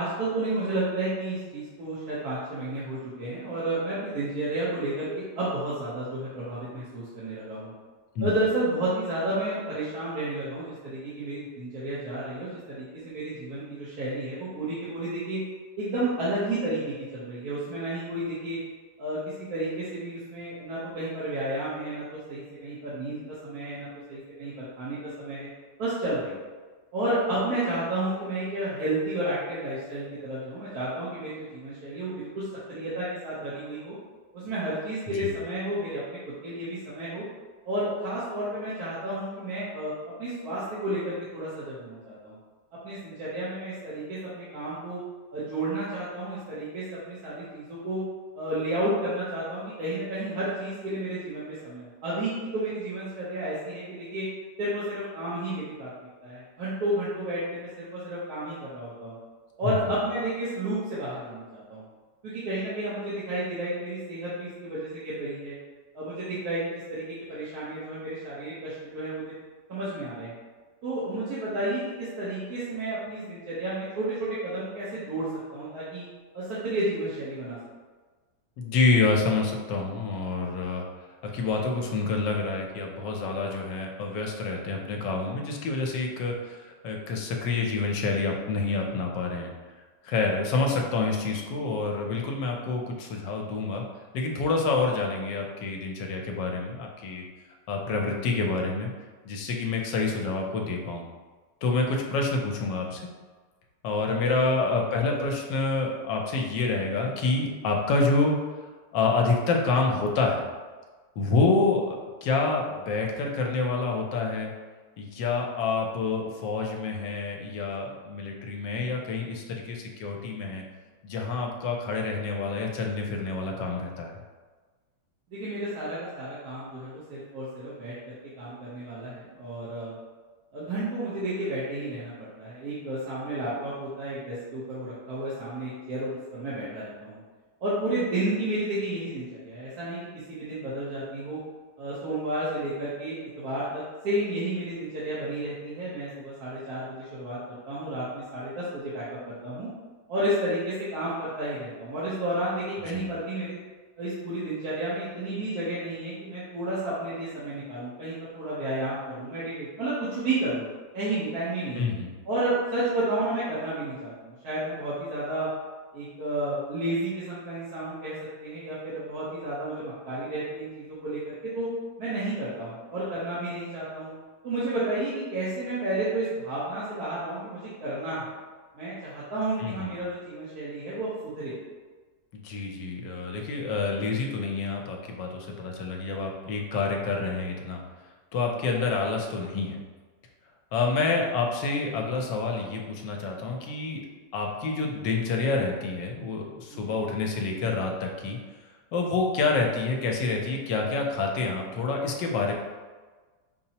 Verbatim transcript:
आजकल तो नहीं, मुझे लगता है कि इस चीज़ को शायद पाँच छह महीने हो चुके हैं और मैं अपनी दिनचर्या को लेकर के अब बहुत ज़्यादा जो है प्रभावित महसूस करने लगा हूँ। अ, जी। दरअसल बहुत ही ज़्यादा मैं परेशान रहने लगा हूँ, जिस तरीके की मेरी दिनचर्या जा रही है और जिस तरीके से मेरे जीवन की जो शैली है वो पूरी की पूरी देखिए एकदम अलग ही तरीके की चल रही है। उसमें ना ही कोई देखिए अ, किसी तरीके से भी उसमें ना तो कहीं पर व्यायाम है, ना तो सही से कहीं पर नींद का समय है, ना तो सही से कहीं पर खाने का समय है, बस चल रही है। और अब मैं चाहता हूँ कि मैं एक हेल्थी और एक्टिव लाइफ़स्टाइल की तरफ जाऊँ। मैं चाहता हूँ कि मेरी जो जीवन शैली है वो बिल्कुल सक्रियता के साथ भरी हुई हो। उसमें हर चीज़ के लिए जी। समय हो, मेरे अपने खुद के लिए भी समय हो और ख़ास तौर पे मैं चाहता हूँ कि मैं अ, अपने स्वास्थ्य को लेकर के थोड़ा सजग होना चाहता हूँ। अपनी इस दिनचर्या में मैं इस तरीके से अपने काम को अ, जोड़ना चाहता हूँ, इस तरीके से अपनी सारी चीज़ों को अ, लेआउट करना चाहता हूँ कि कहीं न कहीं हर चीज़ के लिए मेरे जीवन में समय हो। अभी की तो मेरी जीवनचर्या ऐसी है कि देखिए सिर्फ़ और सिर्फ़ काम ही मेरी प्राथमिकता है। घंटों-घंटों बैठ के मैं सिर्फ़ और सिर्फ़ काम ही कर रहा होता हूँ। और जी। अब मैं देखिए इस लूप से बाहर निकलना चाहता हूँ। क्योंकि कहीं न कहीं अब मुझे दिखाई दे रहा है कि मेरी सेहत भी इसकी वजह से गिर रही है। अब मुझे दिख रहा है कि किस तरीके की परेशानियाँ जो है मेरे शारीरिक कष्ट जो है मुझे समझ में आ रहे हैं। तो मुझे बताइए कि किस तरीके से मैं अपनी इस दिनचर्या में छोटे-छोटे कदम कैसे जोड़ सकता हूँ ताकि अ, सक्रिय जीवन शैली बना सकूँ? जी अ, समझ सकता हूँ और अ, आपकी बातों को सुनकर लग रहा है कि आप बहुत ज़्यादा जो है अ, व्यस्त रहते हैं अपने कामों में, जिसकी वजह से एक एक सक्रिय जीवन शैली आप नहीं अपना पा रहे हैं। ख़ैर समझ सकता हूँ इस चीज़ को और बिल्कुल मैं आपको कुछ सुझाव दूँगा, लेकिन थोड़ा-सा और जानेंगे आपकी दिनचर्या के बारे में, आपकी अ, प्रवृत्ति के बारे में, जिससे कि मैं एक सही सुझाव आपको दे पाऊँ। तो मैं कुछ प्रश्न पूछूँगा आपसे और मेरा अ, पहला प्रश्न आपसे ये रहेगा कि आपका जो अ, अधिकतर काम होता है, वो क्या बैठकर करने वाला होता है? या आप फ़ौज में हैं या मिलिट्री में हैं या कहीं इस तरीके सिक्योरिटी में हैं, जहाँ आपका खड़े रहने वाला या चलने-फिरने वाला काम रहता है? देखिए, मेरा सारा का सारा काम जो है वो सिर्फ़ और सिर्फ़ बैठ कर के काम करने वाला है और अ, घंटों मुझे देखिए बैठे ही रहना पड़ता है। एक अ, सामने लैपटॉप होता है, एक डेस्क के ऊपर वो रखा हुआ है, सामने एक चेयर और उस पर मैं बैठा रहता हूँ। और पूरे दिन की मेरी देखिए यही दिनचर्या है। ऐसा नहीं कि किसी भी दिन बदल जाती हो। अ, सोमवार से लेकर के इतवार तक सेम यही मेरी दिनचर्या बनी रहती है। मैं सुबह साढ़े चार बजे शुरुआत करता हूँ, रात में साढ़े दस बजे पैकअप करता हूँ और इस तरीके से काम करता ही रहता हूँ। और इस दौरान देखिए कहीं जी। पर भी मेरी इस पूरी दिनचर्या में इतनी भी जगह नहीं है कि मैं थोड़ा-सा अपने लिए समय निकालूँ, कहीं पर थोड़ा व्यायाम कर लूँ, मेडिटेट मतलब कुछ भी कर लूँ, है ही नहीं, टाइम ही नहीं है। हुँ, हुँ। और सच बताऊँ ना मैं करना भी नहीं चाहता हूँ। शायद मैं बहुत ही ज़्यादा एक लेज़ी किस्म का इंसान हूँ कह सकते हैं या फिर बहुत ही ज़्यादा मुझे मक्कारी रहती है इन चीज़ों को लेकर के, तो मैं नहीं करता हूँ और करना भी नहीं चाहता हूँ। तो मुझे बताइए कि कैसे मैं पहले तो इस भावना से बाहर आऊँ कि मुझे करना है। मैं चाहता हूँ कि हुँ, हाँ, हुँ। मेरा जो जीवन शैली है वो अब सुधरे। जी, जी। अ, देखिए अ, लेज़ी तो नहीं हैं आप, आपकी बातों से पता चल रहा है कि जब आप एक कार्य कर रहे हैं इतना, तो आपके अंदर आलस तो नहीं है। अ, मैं आपसे अगला सवाल ये पूछना चाहता हूँ कि आपकी जो दिनचर्या रहती है, वो सुबह जी। उठने से लेकर रात तक की अ, वो क्या रहती है, कैसी रहती है, क्या-क्या खाते हैं आप? थोड़ा इसके बारे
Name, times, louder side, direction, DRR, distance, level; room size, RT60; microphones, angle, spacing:
voice 1, 0.0-7.7 8.2-15.4 15.8-18.6 19.0-25.5 25.8-26.3 26.9-33.9 34.3-37.2 37.6-39.9 40.2-42.4 42.8-45.0 45.3-48.0 48.3-54.3 54.6-55.9 56.2-59.2 59.6-61.9 62.2-65.6 65.9-69.3 69.7-70.4 70.8-76.0 76.3-77.6 105.1-105.2 125.3-130.0 130.5-137.2 137.6-140.0 140.3-141.4 141.8-149.7 150.1-153.6 154.0-160.7 160.9-161.9 162.2-165.5 165.9-171.7 172.0-174.1 174.4-178.3 178.7-181.5 196.8-196.9, right 1 dB, 65° right, -10 dB, 1.2 m, -31 dB
voice 2, 78.6-80.8 81.2-89.5 90.0-93.8 94.1-97.2 97.7-98.9 99.2-101.0 101.6-103.0 103.8-108.4 108.9-110.5 111.2-114.5 115.0-120.6 121.0-124.1 152.9-153.0 161.7-162.1 179.6-179.9 182.3-187.8 188.3-189.8 190.7-194.0 194.3-198.4 198.9-202.5, left 3 dB, 80° left, 1 dB, 1.2 m, -27 dB
5.5 x 2.0 x 2.7 m, 1.4 s
omnidirectional pair, 1.9 m